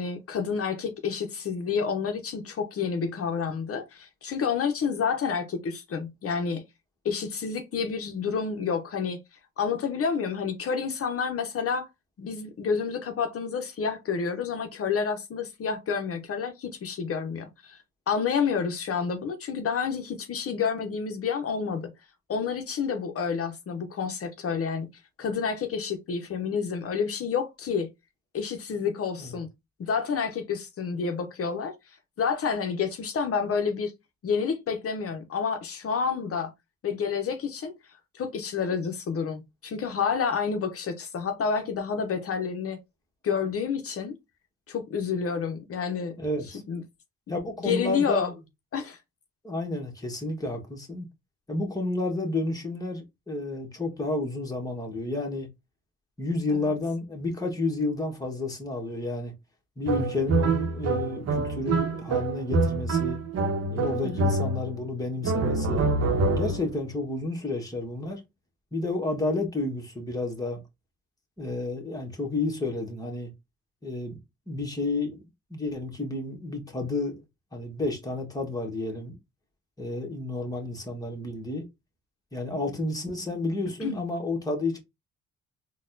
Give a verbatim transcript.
Eee, kadın erkek eşitsizliği onlar için çok yeni bir kavramdı. Çünkü onlar için zaten erkek üstün. Yani eşitsizlik diye bir durum yok. Hani anlatabiliyor muyum? Hani kör insanlar mesela biz gözümüzü kapattığımızda siyah görüyoruz ama körler aslında siyah görmüyor. Körler hiçbir şey görmüyor. Anlayamıyoruz şu anda bunu çünkü daha önce hiçbir şey görmediğimiz bir an olmadı. Onlar için de bu öyle aslında, bu konsept öyle yani. Kadın erkek eşitliği, feminizm öyle bir şey yok ki eşitsizlik Evet. olsun. Zaten erkek üstün diye bakıyorlar. Zaten hani geçmişten ben böyle bir yenilik beklemiyorum. Ama şu anda ve gelecek için çok içler acısı durum. Çünkü hala aynı bakış açısı. Hatta belki daha da beterlerini gördüğüm için çok üzülüyorum. Yani Evet. Ya bu konularda geriliyor. aynen kesinlikle haklısın. Ya bu konularda dönüşümler e, çok daha uzun zaman alıyor. Yani Evet. yüzyıllardan birkaç yüzyıldan fazlasını alıyor. Yani bir ülkenin bunu e, kültürü haline getirmesi, e, Hı oradaki hı. insanların bunu benimsemesi gerçekten çok uzun süreçler bunlar. Bir de o adalet duygusu biraz da e, yani çok iyi söyledin. Hani e, bir şeyi diyelim ki bir, bir tadı hani beş tane tad var diyelim e, normal insanların bildiği. Yani altıncısını sen biliyorsun ama o tadı hiç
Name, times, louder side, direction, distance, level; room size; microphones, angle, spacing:
voice 1, 0.0-6.6 7.0-9.2 9.6-11.9 12.2-17.8 18.1-21.9 22.3-24.9 25.2-27.9 28.3-29.5 29.8-31.8 32.2-33.9 34.2-36.5 36.8-37.7 38.1-42.8 43.2-44.2 44.7-46.2 46.7-46.8 47.6-48.3 48.7-49.0 56.5-56.7 64.0-64.3 83.8-84.0, left 6 dB, 50° left, 0.7 m, -29 dB
voice 2, 46.2-46.6 47.3-48.3 49.4-51.1 51.5-55.5 56.2-59.3 59.8-63.2 63.7-65.9 66.4-68.2 68.7-70.6 71.4-73.3 73.8-74.2 74.5-75.2 75.5-77.1 77.5-79.2 79.8-81.6 82.3-84.8, left 2 dB, 10° left, 1.2 m, -31 dB
sound 1, 59.9-64.8 65.2-66.8, right 3 dB, 55° right, 0.8 m, -26 dB
4.0 x 2.3 x 2.5 m
cardioid pair, 90°, 30 cm